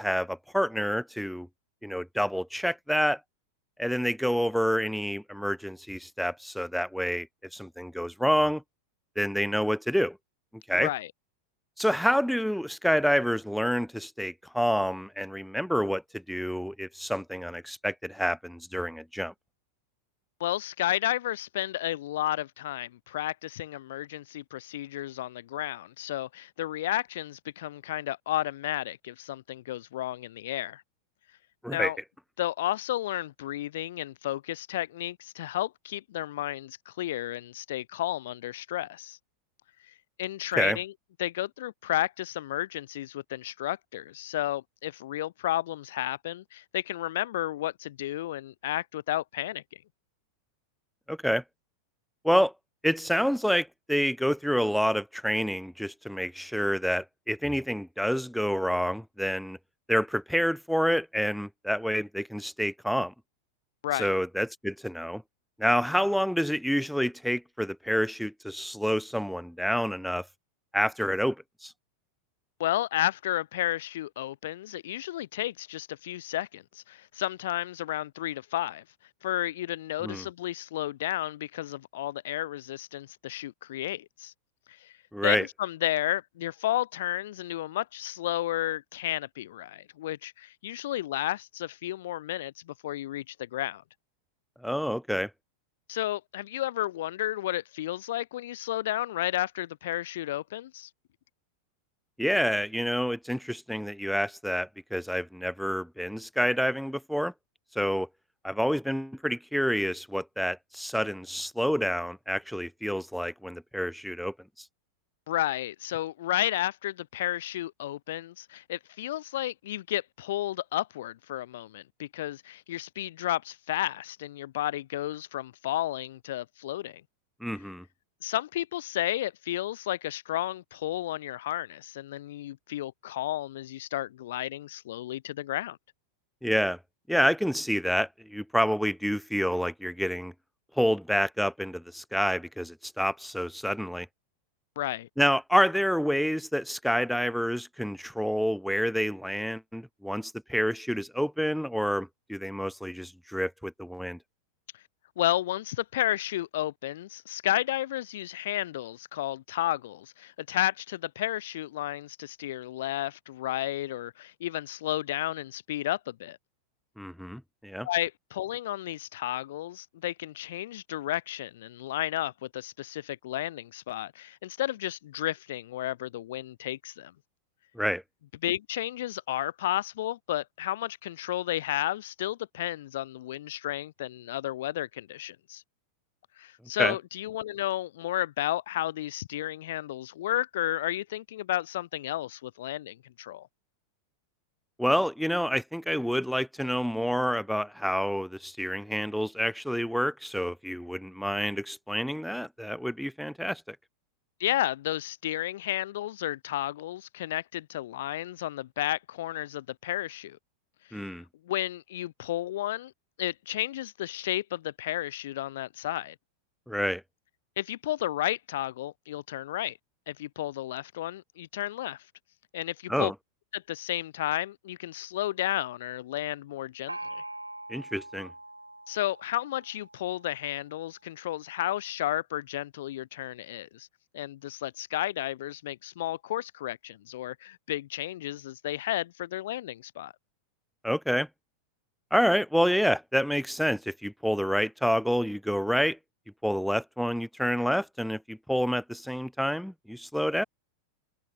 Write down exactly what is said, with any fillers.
have a partner to, you know, double check that. And then they go over any emergency steps so that way if something goes wrong, then they know what to do. Okay. Right. So, how do skydivers learn to stay calm and remember what to do if something unexpected happens during a jump? Well, skydivers spend a lot of time practicing emergency procedures on the ground, so the reactions become kind of automatic if something goes wrong in the air. Now, Right. they'll also learn breathing and focus techniques to help keep their minds clear and stay calm under stress. In Okay. training, they go through practice emergencies with instructors, so if real problems happen, they can remember what to do and act without panicking. Okay. Well, it sounds like they go through a lot of training just to make sure that if anything does go wrong, then they're prepared for it and that way they can stay calm. Right. So that's good to know. Now, how long does it usually take for the parachute to slow someone down enough after it opens? Well, after a parachute opens, it usually takes just a few seconds, sometimes around three to five, for you to Hmm. noticeably slow down because of all the air resistance the chute creates. Then Right. from there, your fall turns into a much slower canopy ride, which usually lasts a few more minutes before you reach the ground. Oh, okay. So, have you ever wondered what it feels like when you slow down right after the parachute opens? Yeah, you know, it's interesting that you asked that because I've never been skydiving before. So I've always been pretty curious what that sudden slowdown actually feels like when the parachute opens. Right. So right after the parachute opens, it feels like you get pulled upward for a moment because your speed drops fast and your body goes from falling to floating. Hmm. Some people say it feels like a strong pull on your harness and then you feel calm as you start gliding slowly to the ground. Yeah. Yeah, I can see that. You probably do feel like you're getting pulled back up into the sky because it stops so suddenly. Right. Now, are there ways that skydivers control where they land once the parachute is open, or do they mostly just drift with the wind? Well, once the parachute opens, skydivers use handles called toggles attached to the parachute lines to steer left, right, or even slow down and speed up a bit. Mhm. Yeah. By pulling on these toggles, they can change direction and line up with a specific landing spot instead of just drifting wherever the wind takes them. Right. Big changes are possible, but how much control they have still depends on the wind strength and other weather conditions. Okay. So, do you want to know more about how these steering handles work, or are you thinking about something else with landing control? Well, you know, I think I would like to know more about how the steering handles actually work. So if you wouldn't mind explaining that, that would be fantastic. Yeah, those steering handles are toggles connected to lines on the back corners of the parachute. Hmm. When you pull one, it changes the shape of the parachute on that side. Right. If you pull the right toggle, you'll turn right. If you pull the left one, you turn left. And if you pull Oh, at the same time, you can slow down or land more gently. interesting. So, how much you pull the handles controls how sharp or gentle your turn is. And this lets skydivers make small course corrections or big changes as they head for their landing spot. Okay. All right. Well, yeah, that makes sense. If you pull the right toggle, you go right. You pull the left one, you turn left. And if you pull them at the same time, you slow down.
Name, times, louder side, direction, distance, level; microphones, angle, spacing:
voice 1, 0.0-1.5 1.8-3.2 3.8-7.3 7.5-8.6 9.2-10.2 10.7-10.9 11.8-19.3 31.6-31.9 40.6-40.8 51.1-51.4 52.2-52.5 52.8-59.6 59.9-63.1 64.0-65.2 65.6-70.3 70.7-71.4 71.6-71.7 80.0-80.3 85.1-85.5 94.6-95.3 102.2-107.3 107.7-108.1 108.4-114.3 127.4-127.8 136.4-136.8 137.1-140.3 140.8-144.1 145.2-154.2 167.0-167.9 177.7-178.0 186.8-186.9 194.8-203.8 210.9-211.2 216.7-217.0 222.9-223.1 227.7-228.3 240.8-241.3 242.1-246.0 246.4-250.4, equal, ahead, 3.1 m, -28 dB
voice 2, 10.7-11.1 20.4-30.8 31.7-32.0 32.4-39.2 39.9-40.9 41.2-49.6 63.8-64.1 72.6-78.8 79.2-84.3 84.7-84.9 85.2-92.5 92.8-93.8 95.9-100.9 115.3-127.0 128.2-135.8 144.8-145.1 155.2-166.4 167.8-177.1 178.4-185.6 186.4-193.5 204.4-210.4 210.9-211.1 211.5-212.9 213.2-216.1 217.6-219.8 220.1-222.0 222.5-223.1 223.5-227.2 228.9-233.9 234.1-240.1, left 14 dB, 55° left, 0.8 m, -32 dB
Gong, 226.9-230.4, right 1 dB, 85° right, 4.1 m, -42 dB
figure-of-eight pair, 90°, 0 cm